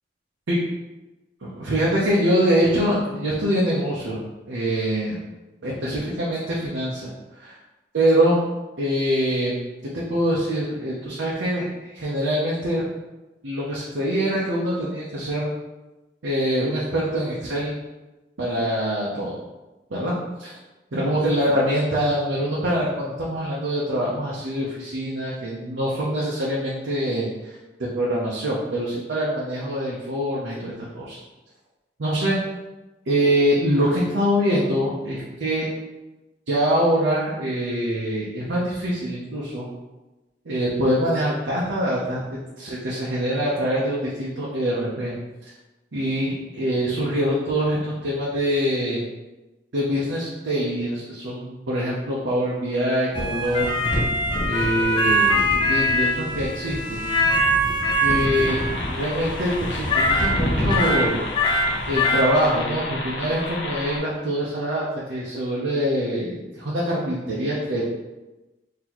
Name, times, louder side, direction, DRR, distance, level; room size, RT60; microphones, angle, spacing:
voice 1, 1.4-4.2 4.5-5.2 5.6-7.1 7.4-7.6 7.9-8.4 8.8-9.7 9.9-11.7 11.9-12.8 13.4-15.5 16.2-17.7 18.4-19.4 19.9-20.1 20.4-20.6 20.9-27.3 27.9-31.2 32.0-32.4 33.1-35.7 36.5-39.7 40.5-42.2 42.6-45.2 45.9-49.0 49.7-53.7 54.4-57.0 58.0-58.6 59.0-61.2 61.9-67.8, equal, 85° right, -6 dB, 0.7 m, -24 dB
sound 1, 53.1-62.2, equal, 25° left, 0.4 m, -22 dB
sound 2, 58.5-64.0, left 2 dB, 75° left, 0.6 m, -32 dB
3.9 x 2.8 x 2.9 m, 1.1 s
head